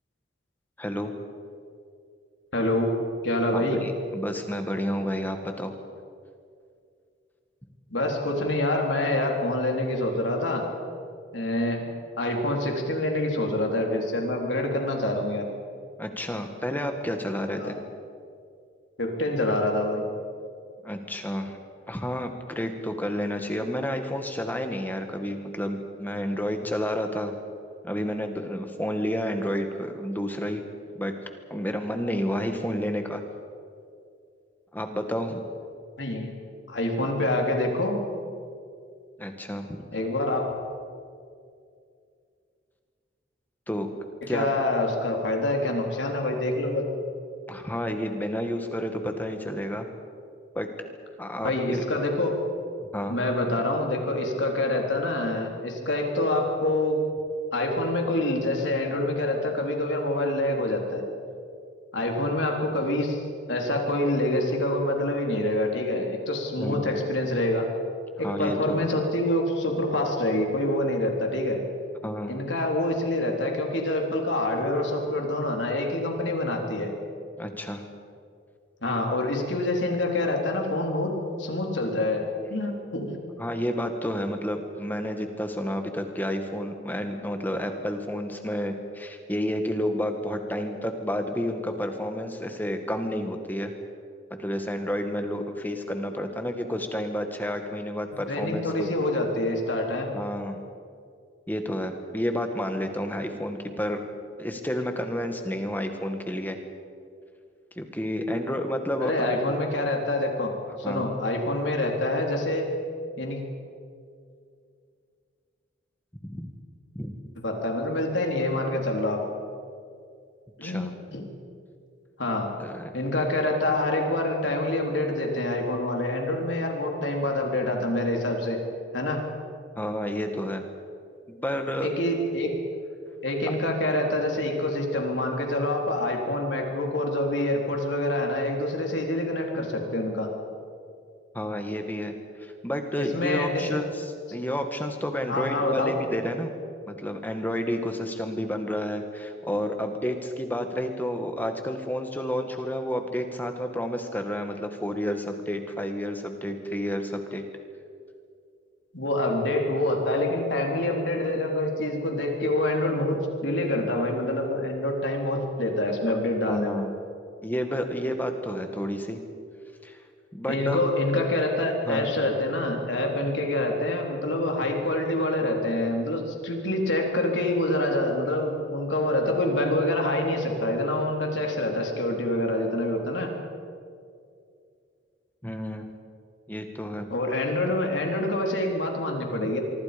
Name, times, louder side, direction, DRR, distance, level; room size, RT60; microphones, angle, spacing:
voice 1, 0.8-1.1 3.5-5.8 16.0-17.8 20.8-21.6 21.9-27.3 27.8-30.6 31.0-31.1 31.5-33.2 34.7-35.4 39.2-39.8 43.7-43.9 44.3-44.5 47.5-49.9 50.6-50.7 51.2-51.8 52.9-53.2 66.6-66.9 68.2-68.8 72.0-72.4 77.4-77.8 83.4-93.7 94.4-98.9 100.1-100.6 101.5-104.0 104.4-106.6 107.8-109.3 110.8-111.0 116.2-116.5 117.0-117.1 120.6-120.9 122.6-122.9 129.8-130.6 131.3-131.9 141.3-142.1 142.4-144.0 144.3-146.5 146.9-157.4 166.1-166.2 166.5-166.9 167.4-169.2 169.8-170.0 170.3-170.8 171.8-172.0 185.4-185.9 186.5-187.1, equal, 10° left, 5 dB, 1.8 m, -30 dB
voice 2, 2.5-2.9 3.2-3.8 7.9-10.7 11.3-11.9 12.2-15.5 17.5-17.8 19.0-20.1 36.0-36.3 36.7-38.1 39.9-40.5 44.3-46.9 51.4-52.4 53.1-57.0 57.5-61.0 61.9-63.2 63.5-67.7 68.2-71.6 72.3-76.9 78.8-81.1 81.4-83.1 98.3-100.1 109.0-110.5 110.8-112.7 113.2-113.4 117.4-119.2 120.6-121.2 122.2-122.5 122.9-128.6 128.9-129.2 131.8-132.5 133.2-140.3 143.0-143.8 145.2-146.0 158.9-166.8 170.5-183.3 187.1-189.6, left 1 dB, 85° left, 1 dB, 3.8 m, -26 dB
25.0 x 24.5 x 5.3 m, 2.3 s
head